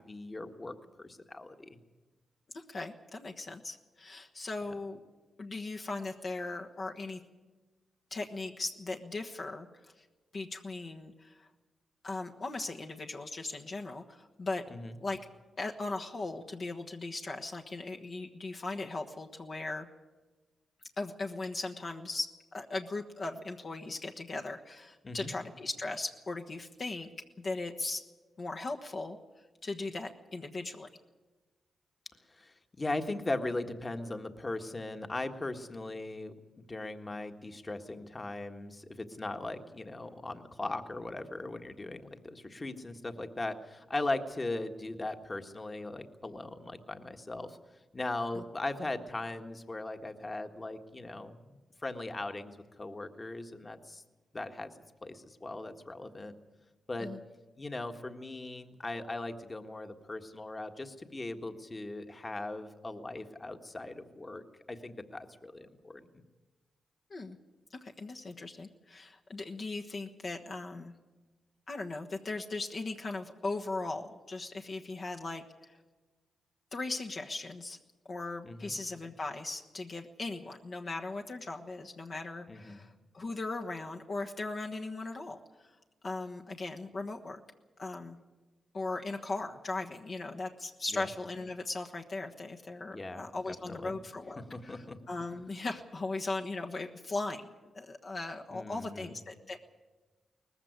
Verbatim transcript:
be your work personality. Okay, that makes sense. Yeah. So, do you find that there are any techniques that differ between, um, well, I'm gonna say individuals just in general, but hmm like a- on a whole to be able to de-stress? Like, you know, you, do you find it helpful to where of, of when sometimes a, a group of employees get together to try to hmm de-stress, or do you think that it's more helpful to do that individually? Yeah, I think that really depends on the person. I personally, during my de-stressing times, if it's not like, you know, on the clock or whatever, when you're doing like those retreats and stuff like that, I like to do that personally, like alone, like by myself. Now, I've had times where like I've had like, you know, friendly outings with coworkers, and that's that has its place as well. That's relevant. But Mhm. you know, for me, I, I like to go more of the personal route just to be able to have a life outside of work. I think that that's really important. Hmm. Okay, and that's interesting. D- do you think that um I don't know that there's there's any kind of overall, just if if you had like three suggestions or hmm pieces of advice to give anyone, no matter what their job is, no matter hmm who they're around, or if they're around anyone at all. Um, again, remote work, um, or in a car driving. You know, that's Yeah. stressful in and of itself, right there. If they if they're Yeah, uh, always on the definitely. road for work, um, yeah, always on. You know, v- flying, uh, uh, all, all the things hmm that that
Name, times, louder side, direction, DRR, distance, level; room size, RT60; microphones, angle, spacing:
voice 1, 0.1-1.8 14.7-15.0 25.0-25.3 32.3-36.3 36.7-47.6 47.9-54.0 54.3-54.7 55.0-56.3 56.9-57.1 57.6-64.4 64.7-66.1 78.5-78.7 82.5-82.8 90.9-91.1 92.9-93.9 94.4-95.0 98.5-99.1, left 2 dB, 30° left, 6 dB, 1.7 m, -39 dB
voice 2, 2.5-5.0 5.4-7.2 8.1-10.0 10.3-11.5 12.0-14.6 15.0-15.2 15.6-19.9 21.0-27.1 27.4-28.0 28.4-30.9 48.3-48.4 57.0-57.2 67.1-67.4 67.7-70.9 71.7-75.8 76.7-77.8 78.1-85.7 86.0-87.4 87.8-88.2 88.7-99.6, left 3 dB, 55° left, 2 dB, 1.3 m, -38 dB
19.5 x 15.0 x 9.6 m, 1.2 s
cardioid pair, 60°, 0 cm